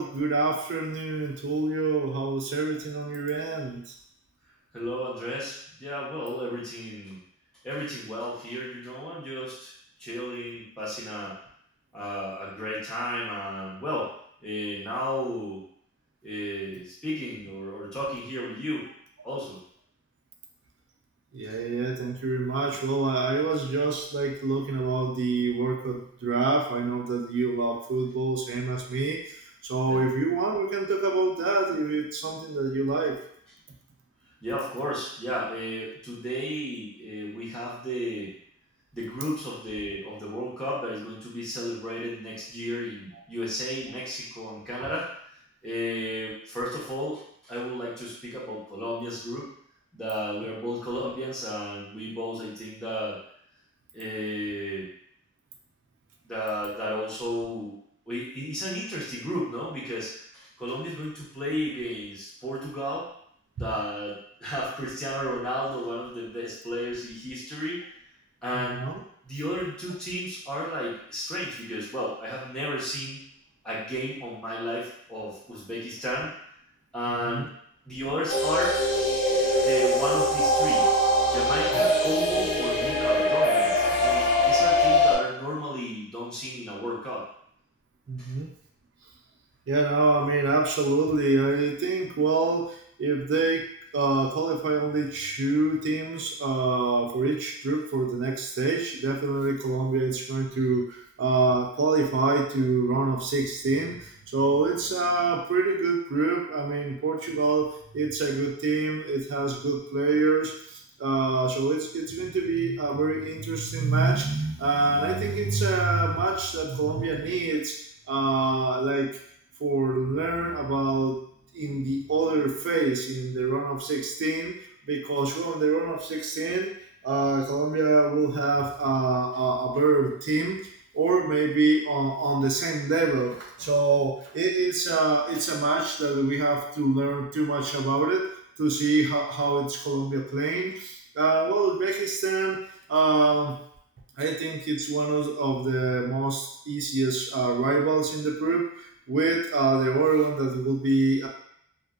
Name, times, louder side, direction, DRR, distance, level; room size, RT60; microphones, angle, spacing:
voice 1, 0.0-3.8 21.3-29.2 29.7-33.1 44.8-44.9 63.6-63.7 68.5-69.0 77.3-77.4 88.1-88.5 89.7-92.7 93.0-93.6 93.9-104.0 104.3-107.7 107.9-110.5 111.0-117.7 118.1-119.1 119.6-121.2 121.5-124.5 124.9-126.7 127.0-130.6 130.9-138.3 138.6-142.6 142.9-143.5 144.2-148.6 149.1-151.3, right 3 dB, 85° right, 2 dB, 0.4 m, -25 dB
voice 2, 4.7-7.2 7.6-9.7 10.0-11.3 11.9-14.1 14.4-15.6 16.2-18.9 19.2-19.6 29.9-30.0 34.4-38.3 38.9-45.1 45.6-47.2 47.5-49.5 49.9-53.2 53.9-54.9 56.2-57.8 58.1-63.1 63.6-67.8 68.4-68.8 69.2-73.2 73.6-76.3 76.9-77.5 77.9-78.8 79.6-80.9 81.3-87.2 88.2-88.3, equal, 5° left, -8 dB, 0.8 m, -33 dB
sound 1, 78.3-85.1, left 1 dB, 85° left, 0.6 m, -22 dB
2.5 x 2.2 x 2.3 m, 0.65 s
head